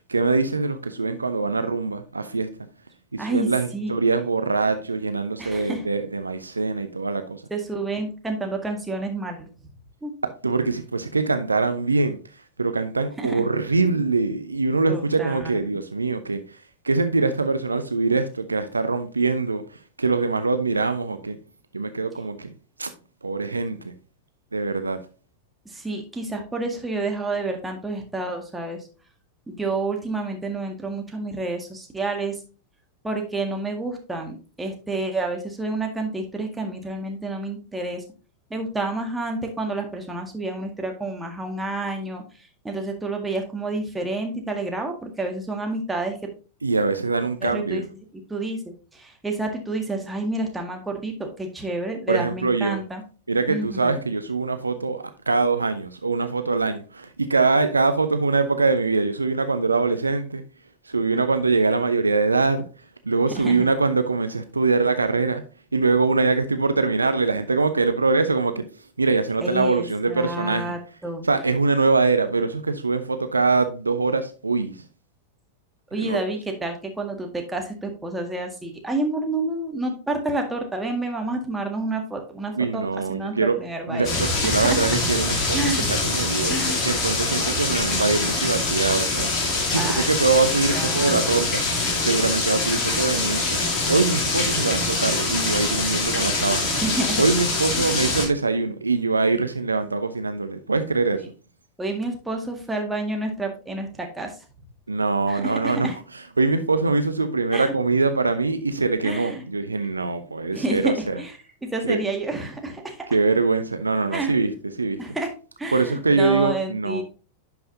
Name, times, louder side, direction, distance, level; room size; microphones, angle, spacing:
voice 1, 0.1-2.5 3.1-7.4 10.4-12.2 12.6-21.4 21.7-22.5 22.8-22.9 23.2-23.9 24.5-25.0 46.6-47.9 52.1-52.8 53.3-60.4 60.9-62.7 63.0-65.4 65.7-68.6 69.0-70.8 71.2-74.8 75.9-76.2 82.5-83.6 83.9-89.3 89.7-91.6 92.0-96.8 97.2-101.3 104.9-111.2 111.8-112.0 113.1-115.0 115.7-117.0, right 3 dB, 80° right, 0.6 m, -23 dB
voice 2, 3.2-3.9 5.4-5.8 7.5-9.5 10.0-10.1 13.2-13.5 14.9-15.8 25.7-28.9 29.5-32.4 33.0-38.0 38.5-42.2 42.6-46.2 47.4-47.8 48.3-53.0 53.5-54.0 63.4-63.7 69.4-71.3 75.9-84.8 85.5-85.9 86.5-86.9 89.7-90.1 90.7-91.4 96.7-97.2 97.7-98.0 101.8-104.4 105.3-106.0 107.5-107.7 109.0-109.4 110.5-111.3 111.6-113.1 114.1-114.3 115.0-115.3 115.6-117.0, right 2 dB, 10° right, 1.8 m, -29 dB
sound 1, 84.0-98.3, left 3 dB, 35° left, 2.8 m, -24 dB
10.5 x 5.6 x 2.7 m
figure-of-eight pair, 90°, 0 cm